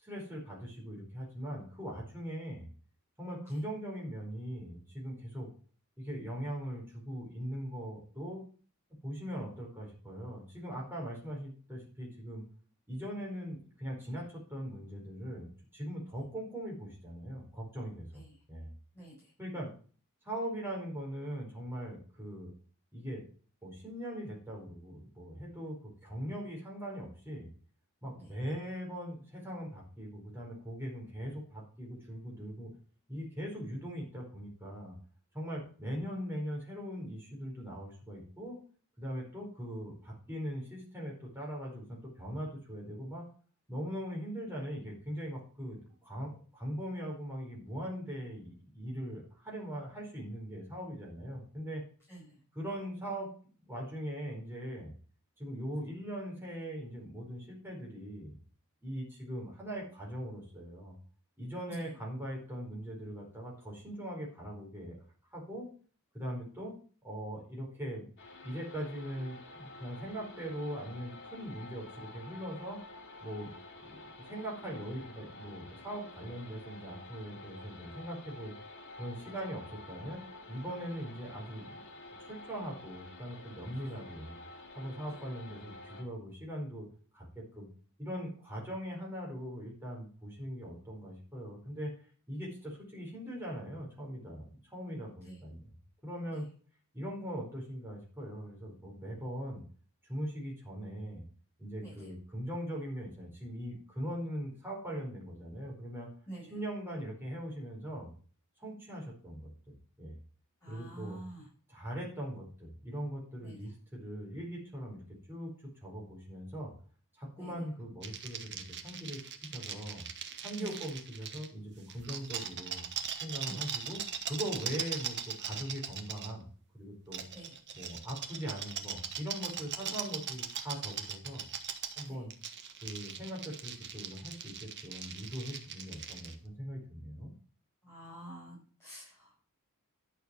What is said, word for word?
스트레스를 받으시고 이렇게 하지만 그 와중에 정말 긍정적인 면이 지금 계속 이렇게 영향을 주고 있는 것도 보시면 어떨까 싶어요. 지금 아까 말씀하셨다시피 지금 이전에는 그냥 지나쳤던 문제들을 지금은 더 꼼꼼히 보시잖아요, 걱정이 돼서. 네. 예. 네네. 그러니까 사업이라는 거는 정말 그 이게 뭐 십 년이 됐다고 그러고 뭐 해도 그 경력이 상관이 없이 막 네. 매번 세상은 바뀌고 그다음에 고객은 계속 바뀌고 줄고 늘고 이게 계속 유동이 있다 보니까 정말 매년 매년 새로운 이슈들도 나올 수가 있고 그다음에 또 그 바뀌는 시스템에 또 따라 가지고선 또 변화도 줘야 되고 막 너무너무 힘들잖아요. 이게 굉장히 막 그 광 광범위하고 막 이게 무한대 이 일을 하려면 할 수 있는 게 사업이잖아요. 근데 네네. 그런 사업 와중에 인제 지금 요 일 년 새 인제 모든 실패들이 이 지금 하나의 과정으로서요. 이전에 네. 간과했던 문제들을 갖다가 더 신중하게 바라보게 하고 그다음에 또 어 이렇게 이제까지는 그냥 생각대로 아니면 큰 문제 없이 이렇게 흘러서 뭐 생각할 여유가 뭐 사업 관련돼서 인제 앞으로에 대해서 뭐 생각해 볼 그런 시간이 없었다면 이번에는 인제 아주 철저하고 그다음에 또 면밀하게 한번 사업 관련돼서 뒤돌아볼 시간도 갖게끔 이런 과정의 하나로 일단 보시는 게 어떤가 싶어요. 근데 이게 진짜 솔직히 힘들잖아요, 처음이다 처음이다 보니깐요. 네. 그러면 네. 이런 건 어떠신가 싶어요. 그래서 뭐 매번 주무시기 전에 인제 네네. 그 긍정적인 면 있잖아요. 지금 이 근원은 사업 관련된 거잖아요. 그러면 십 네네. 년간 이렇게 해 오시면서 성취하셨던 것들 예 그리고 또 아. 잘했던 것들 이런 것들을 네네. 리스트를 일기처럼 이렇게 쭉쭉 적어 보시면서 자꾸만 네네. 그 머릿속에서 이렇게 상기를 시키셔서 상기 요법을 쓰셔서 인제 좀 긍정적으로 생각을 하시고 그거 외에 뭐 또 가족의 건강함 그리고 또 네. 뭐 아프지 않은 거 이런 것들 사소한 것들 다 적으셔서 한번 그 생각했을 때 또 이거 할 수 있게끔 유도해 주는 게 어떤가 그런 생각이 드네요. 아.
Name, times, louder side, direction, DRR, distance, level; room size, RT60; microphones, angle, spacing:
voice 1, 0.0-2.7 3.2-5.5 6.0-8.4 9.0-12.4 12.9-18.2 18.5-18.7 19.4-19.7 20.2-22.5 22.9-23.2 23.6-27.5 28.0-32.7 33.1-35.0 35.3-38.6 39.0-43.3 43.7-51.8 52.5-53.3 53.6-54.9 55.4-58.4 58.8-61.0 61.4-65.0 65.3-65.7 66.1-66.7 67.0-68.1 68.4-72.8 73.2-73.5 73.8-78.5 78.9-80.2 80.5-81.8 82.2-84.4 84.7-86.9 87.1-87.7 88.0-91.9 92.3-95.6 96.0-96.5 96.9-99.6 100.1-101.2 101.6-106.1 106.5-108.1 108.6-110.2 110.7-111.2 111.7-115.5 115.8-116.7 117.2-120.1 120.4-122.8 123.2-126.4 126.7-127.2 127.7-131.4 132.0-132.3 132.8-137.3, equal, 10° right, -3 dB, 4.5 m, -41 dB
voice 2, 18.9-19.3 28.2-28.3 52.1-52.4 61.8-61.9 95.2-95.4 96.3-96.4 101.8-102.1 106.3-106.5 110.6-111.5 113.4-113.6 117.4-117.5 120.6-120.8 123.5-123.7 127.3-127.5 129.8-129.9 132.1-132.2 137.8-139.4, right 1 dB, 10° left, -9 dB, 5.7 m, -48 dB
sound 1, 68.2-86.0, left 2 dB, 55° left, 2.7 m, -50 dB
sound 2, 118.0-121.5 121.9-126.3 127.1-136.3, right 7 dB, 55° right, 1.2 m, -40 dB
11.0 x 6.7 x 6.2 m, 0.42 s
head